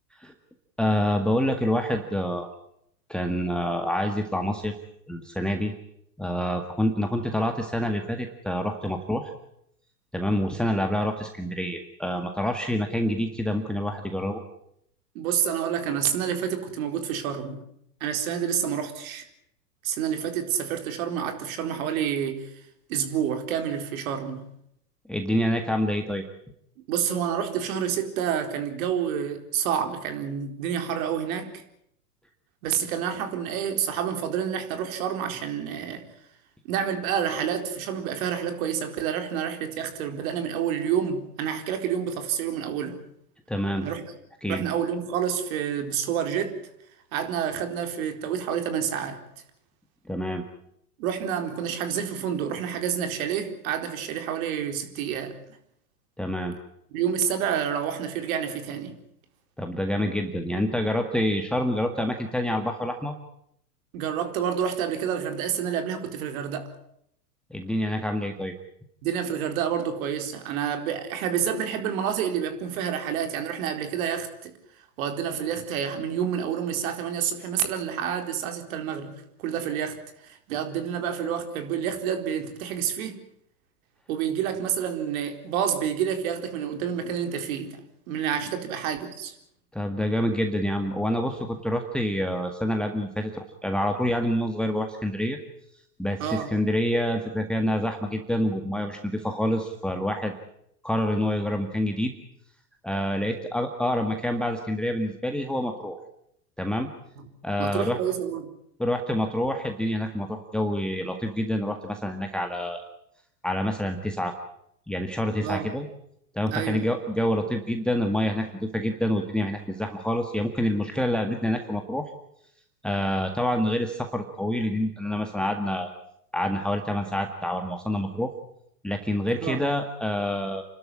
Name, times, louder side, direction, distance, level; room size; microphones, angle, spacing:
voice 1, 0.8-2.5 3.1-4.7 5.1-5.7 6.2-9.3 10.1-14.4 25.1-26.3 43.5-43.8 44.4-44.6 50.1-50.4 56.2-56.6 59.6-63.1 67.5-68.5 89.7-95.4 96.0-100.4 100.8-102.1 102.8-106.0 106.6-106.9 107.4-108.0 108.8-112.8 113.4-114.3 114.9-115.9 116.3-122.1 122.8-125.9 126.3-128.3 128.8-130.6, equal, ahead, 1.8 m, -27 dB
voice 2, 15.1-17.6 18.0-19.3 19.8-22.5 22.9-24.4 26.9-31.6 32.6-36.0 36.6-43.0 43.8-44.0 44.5-46.6 47.1-49.2 51.0-55.4 56.9-59.0 63.9-66.7 69.0-74.5 75.0-83.2 84.1-87.8 88.1-89.3 96.2-96.5 107.2-107.3 107.6-108.5 115.4-115.7 116.5-116.8 129.4-129.6, right 8 dB, 60° right, 4.3 m, -28 dB
29.0 x 12.5 x 9.8 m
hypercardioid pair, 110°, 47 cm